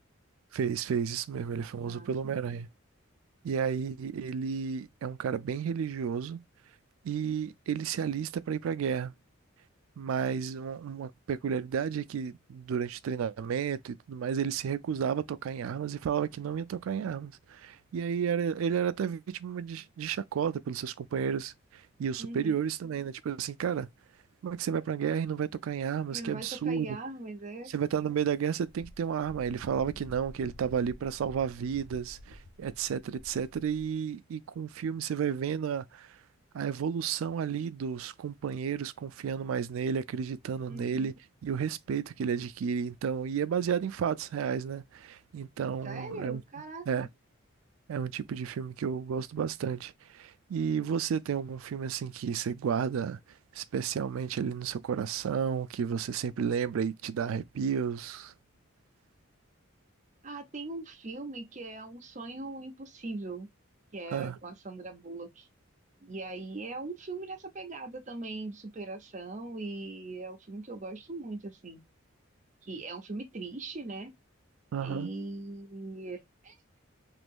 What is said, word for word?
Fez, fez isso mesmo. Ele é famoso pelo Ah, Homem-Aranha. E aí ele é um cara bem religioso e ele se alista para ir para a guerra. Mas uma, uma peculiaridade é que durante o treinamento e tudo mais, ele se recusava a tocar em armas e falava que não ia tocar em armas. E aí era, ele era até vítima de, de chacota pelos seus companheiros e os uhum. superiores também, né? Tipo assim, cara, como é que você vai pra guerra e não vai tocar em armas? E Que não vai tocar em absurdo. armas, é. Você vai estar no meio da guerra, você tem que ter uma arma. Ele falava que não, que ele estava ali para salvar vidas, etc, etc. E, e com o filme você vai vendo a, a evolução ali dos companheiros confiando mais nele, acreditando nele Uhum. e o respeito que ele adquire. Então, e é baseado em fatos reais, né? Então, é, Sério? um- Caraca. é, é um tipo de filme que eu gosto bastante. E você tem algum filme assim que você guarda especialmente ali no seu coração, que você sempre lembra e te dá arrepios? Ah, tem um filme que é Um Sonho Impossível, que é Ah, com a Sandra Bullock. E aí é um filme nessa pegada também de superação e é um filme que eu gosto muito, assim. Que é um filme triste, né? aham. E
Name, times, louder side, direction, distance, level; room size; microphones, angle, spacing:
voice 1, 0.5-2.7 3.4-6.4 7.0-9.1 10.0-23.9 24.4-27.0 27.7-36.1 36.5-41.1 41.4-46.4 46.9-47.1 47.9-53.2 53.5-58.3 64.1-64.4 74.7-75.1, right 7 dB, 85° right, 0.3 m, -32 dB
voice 2, 1.8-2.3 22.2-22.6 26.1-27.7 40.7-41.2 45.8-47.1 60.2-63.5 63.9-65.5 66.0-71.8 72.6-74.1 74.8-76.8, right 2 dB, 35° right, 0.7 m, -40 dB
Wind, 28.6-33.9, left 1 dB, 60° left, 0.6 m, -51 dB
3.0 x 2.5 x 3.5 m
head